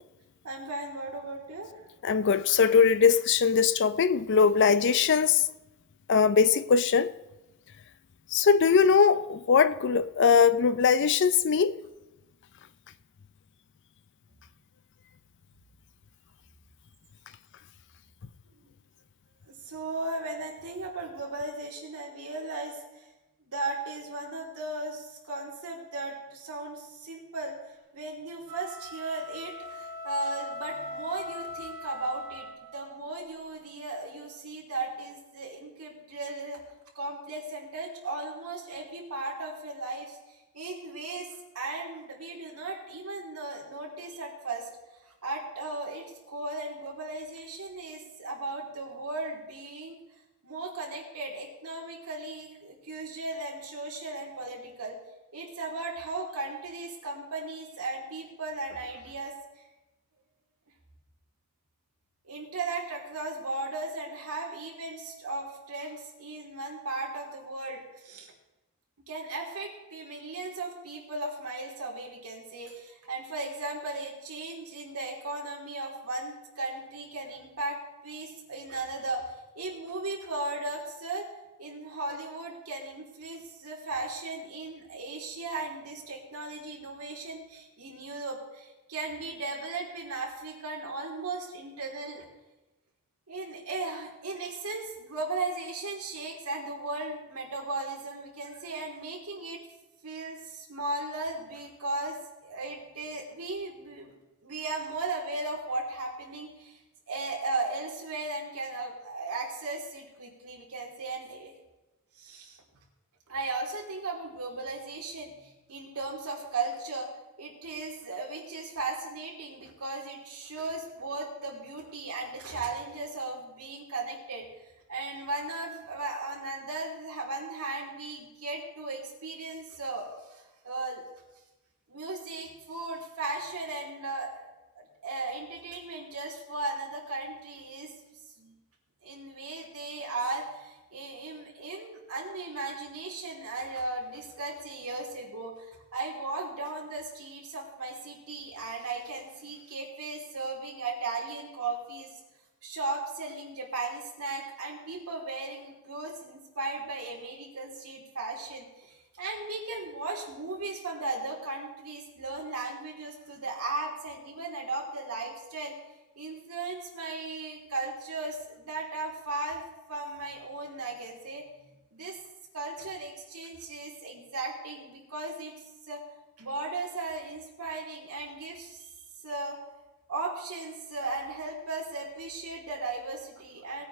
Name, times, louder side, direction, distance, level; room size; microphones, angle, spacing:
voice 1, 0.4-1.7 18.5-18.7 19.5-23.1 23.4-27.6 27.9-36.6 36.9-40.2 40.5-41.3 41.5-44.7 45.1-50.0 50.4-55.0 55.3-59.3 62.2-68.3 69.1-81.3 81.6-92.3 93.3-99.6 100.0-104.1 104.4-106.8 107.1-111.5 112.2-112.6 113.3-117.1 117.4-124.5 124.9-131.0 131.9-134.5 134.7-137.9 138.4-138.5 139.0-152.1 152.6-165.8 166.2-171.5 171.9-172.1 172.5-175.5 175.9-176.0 176.4-178.9 179.2-179.6 180.1-183.8, right 2 dB, 85° right, 3.1 m, -36 dB
voice 2, 2.0-5.4 6.1-7.1 8.3-11.8, left 6 dB, 55° left, 0.5 m, -21 dB
sound 1, 28.4-32.9, left 1 dB, 55° right, 3.5 m, -40 dB
19.5 x 9.3 x 3.1 m
head